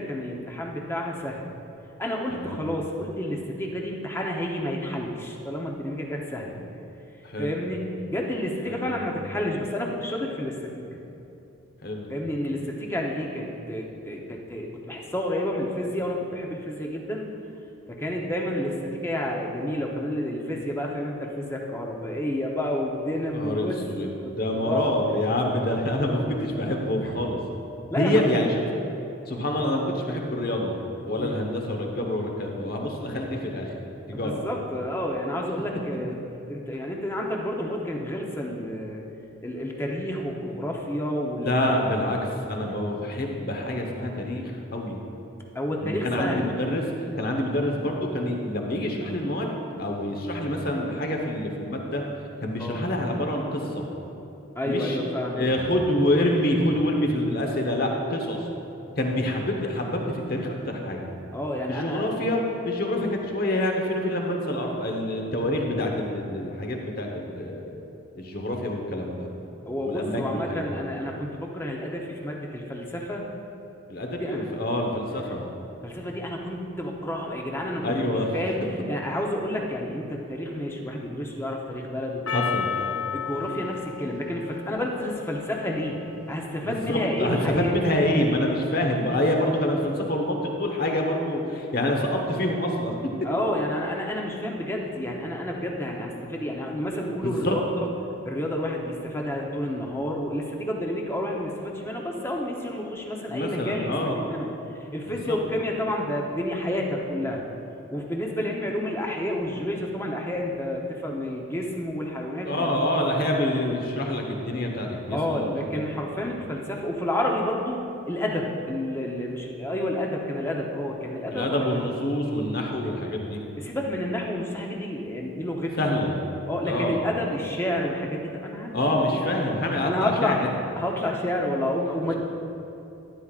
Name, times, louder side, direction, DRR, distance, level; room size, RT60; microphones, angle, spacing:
voice 1, 0.0-1.5 2.0-6.6 7.4-11.0 12.1-17.3 17.9-24.9 27.9-28.3 31.2-31.4 34.1-36.1 36.4-39.0 39.4-41.5 45.5-46.5 52.6-52.8 54.6-55.5 61.3-62.1 69.7-73.3 74.2-74.5 75.8-77.8 78.2-82.4 83.1-86.0 86.3-87.7 93.2-97.9 98.2-103.9 104.2-104.5 104.8-107.4 107.9-112.7 115.1-121.6 123.6-125.9 126.5-129.6 129.8-130.4 130.8-132.1, left 1 dB, 10° left, -1 dB, 0.8 m, -30 dB
voice 2, 2.3-2.6 7.2-7.6 8.7-8.8 11.8-12.1 23.3-27.4 27.9-28.5 29.3-30.7 31.0-33.7 34.1-34.4 41.4-42.2 42.5-45.0 45.8-46.8 47.2-52.0 52.4-53.8 54.6-55.0 55.3-58.4 59.0-61.1 61.7-67.8 68.1-69.3 69.8-70.6 73.9-75.5 77.8-78.3 82.3-82.7 86.6-92.9 97.2-97.6 103.3-104.2 105.0-105.4 112.4-115.5 121.3-123.4 125.8-126.1 126.6-127.0 128.7-130.5 132.0-132.1, left 1 dB, 45° left, 1 dB, 1.1 m, -26 dB
Percussion, 82.3-86.7, left 7 dB, 80° left, 0.5 m, -33 dB
12.0 x 11.5 x 2.4 m, 2.9 s
head